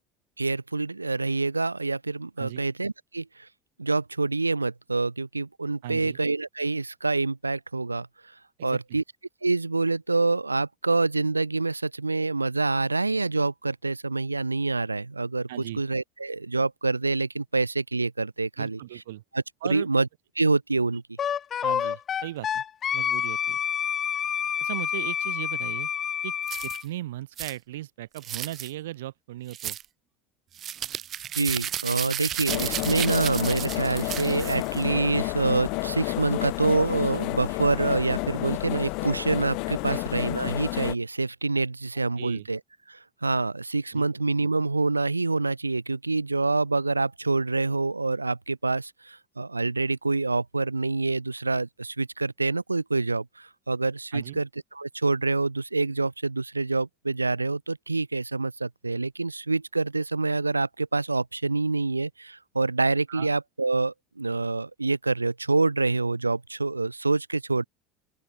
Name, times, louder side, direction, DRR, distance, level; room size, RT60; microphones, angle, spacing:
voice 1, 0.4-3.5 3.8-8.1 8.6-9.0 9.4-18.8 19.3-20.1 20.4-21.0 31.4-42.6 42.9-67.6, right 3 dB, 85° right, 2.2 m, -26 dB
voice 2, 5.8-6.2 8.6-9.0 15.5-15.8 18.6-19.2 19.6-19.9 21.6-22.6 22.9-23.6 24.6-25.9 26.2-26.3 26.6-29.8 39.9-40.0 42.2-42.5 43.9-44.1 54.1-54.4 63.1-63.3, right 15 dB, 65° right, 4.8 m, -37 dB
Wind instrument woodwind instrument, 21.2-26.8, left 8 dB, 35° left, 1.0 m, -28 dB
sound 1, 26.5-26.8 27.4-27.5 28.2-28.7 29.5-29.8 30.5-34.8, right 10 dB, 40° right, 0.7 m, -33 dB
sound 2, 32.5-40.9, left 31 dB, 55° left, 4.2 m, -30 dB
open air
figure-of-eight pair, 70°, 0 cm